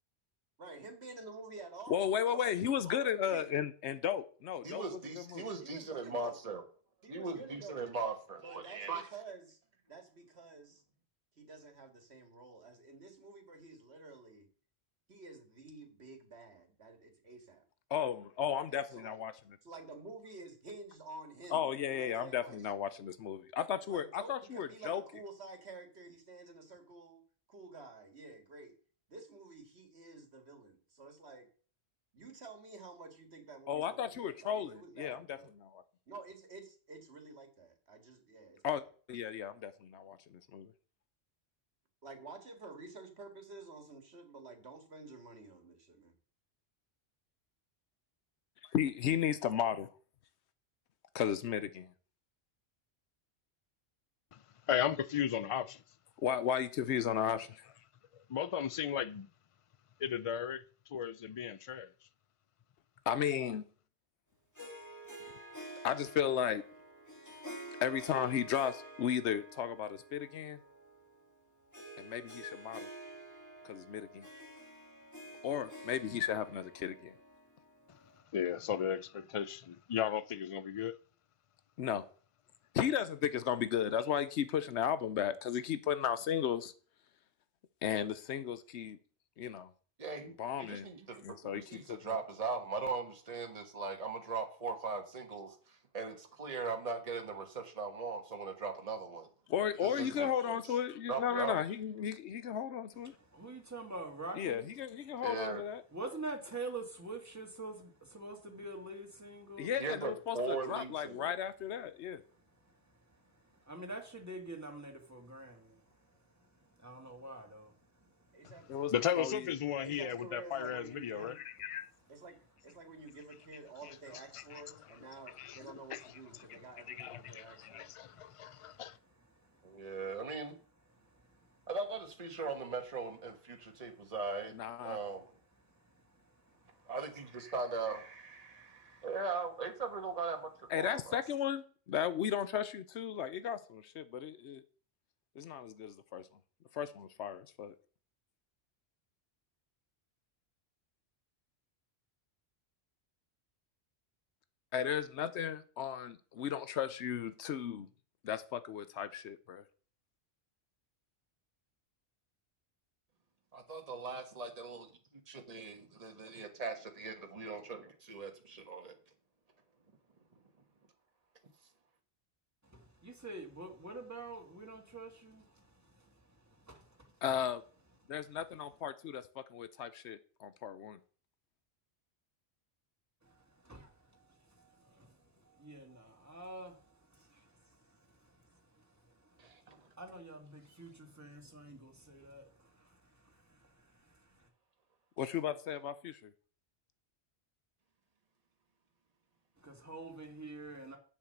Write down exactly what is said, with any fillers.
Right, him being in the movie at all. Whoa, wait, wait, wait. He was good at uh in in Dope. No, he Dope was, was decent. He was decent in Monster. He, he was, was decent in Monster. But that's yeah. because that's because he doesn't have the same role as in this movie where he's literally he is the big bad. That it's ASAP. Oh, oh, I'm definitely not watching it. So like the movie is hinged on him. Oh yeah, yeah, yeah. I'm definitely not watching this movie. I thought you were. I thought you were joking. Like a cool side character. He stands in a circle. Cool guy. Yeah, great. This movie, he is the villain. So it's like, you tell me how much you think that movie. Oh, I thought you were trolling. Yeah, I'm definitely not watching. No, it's it's it's really like that. I just yeah. It's oh like, yeah, yeah. I'm definitely not watching this movie. Like, watch it for research purposes on some shit, but like, don't spend your money on this shit, man. He he needs to model, cause it's mid again. Hey, I'm confused on the options. Why why are you confused on the options? Both of them seem like it'll direct towards it being trash. I mean, I just feel like every time he drops, we either talk about his fit again, and maybe he should model because it's mid again, or maybe he should have another kid again. Yeah, so the expectation, y'all don't think it's gonna be good? No, he doesn't think it's gonna be good. That's why he keep pushing the album back, because he keep putting out singles. And the singles keep, you know, yeah, he, bombing. He to, so he keeps to drop his album. I don't understand this. Like, I'm gonna drop four or five singles, and it's clear I'm not getting the reception I want, so I'm gonna drop another one. Or, or you can hold on to it. You, no, no, no. He, he, he can hold on to it. Who are you talking about, Rocky? Yeah, he can, he can hold yeah. on to that. Wasn't that Taylor Swift shit supposed, supposed to be a lead single? Yeah, yeah, they're supposed to drop like right after that. Yeah. I mean, that shit did get nominated for a Grammy. I don't know why though. The Taylor Swift is the one he had with that fire ass video, right? It's like it's like when you give a kid all that they ask for, and now they don't know what to do because they got everything that they asked for. Yeah, I mean, I thought his feature on the Metro and Future tape was alright. Nah. Um, I think he just kind of. Yeah, except we don't got that much. Hey, that second one, that We Don't Trust You Too, like it got some shit, but it, it it's not as good as the first one. The first one was fire as fuck. Hey, there's nothing on We Don't Trust You Too that's fucking with type shit, bro. I thought the last, like, that little shit they, they, they attached at the end of We Don't Trust You Too had some shit on it. You say, what, what about We Don't Trust You? Uh, there's nothing on part two that's fucking with type shit on part one. Yeah, nah. Uh, I know y'all big Future fans, so I ain't gonna say that. What you about to say about Future? Because Hov in here and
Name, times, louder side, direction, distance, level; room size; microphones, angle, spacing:
voice 1, 0.6-2.5 2.9-3.5 5.6-6.4 7.0-7.8 8.4-9.6 9.9-10.8 11.4-14.5 15.1-17.7 18.7-19.2 19.6-22.7 23.9-27.2 27.5-28.7 29.1-31.5 32.1-35.5 36.1-38.8 42.0-46.1 118.3-119.3 119.8-121.4 122.1-122.4 122.6-127.9, right 3 dB, 70° right, 2.1 m, -50 dB
voice 2, 1.9-4.8 5.1-5.4 17.9-19.3 21.5-25.0 33.7-35.8 38.6-40.7 48.7-49.9 51.1-51.9 56.2-57.7 63.1-63.6 65.8-66.6 67.8-70.6 72.0-72.9 73.6-74.3 75.4-77.1 81.8-82.0 82.7-86.7 87.8-89.0 89.4-89.7 90.4-90.9 91.2-92.0 99.5-103.1 104.4-105.8 109.6-112.2 118.7-119.5 134.5-135.0 140.7-144.6 145.4-146.3 146.7-147.7 154.7-157.9 158.2-159.6 177.2-177.6 178.1-181.0 195.2-196.3, left 9 dB, 85° left, 1.0 m, -35 dB
voice 3, 4.6-6.6 7.1-9.0 90.0-99.3 99.8-100.6 101.1-101.5 105.2-105.6 109.8-111.3 129.6-130.6 131.7-134.5 134.8-135.3 136.9-140.5 140.8-141.2 163.5-169.0 189.4-189.8, right 4 dB, 35° right, 1.4 m, -39 dB
voice 4, 54.7-55.8 58.3-59.3 60.0-60.6 60.9-61.9 78.3-81.0 118.4-118.5 118.9-121.3 121.6-121.8 124.3-124.6 125.4-125.6 125.9-126.0 126.5-126.6 126.9-129.0, left 9 dB, 55° left, 0.3 m, -35 dB
Harp, 64.5-78.2, right 1 dB, 15° left, 2.2 m, -50 dB
voice 5, 103.1-104.7 105.9-109.8 112.3-118.5 128.1-130.0 130.9-131.7 133.6-134.1 135.6-136.9 138.5-139.1 172.6-177.1 178.0-178.2 183.2-194.5 199.6-201.0, right 2 dB, 15° right, 1.9 m, -48 dB
7.5 x 7.3 x 6.6 m
omnidirectional pair, 1.1 m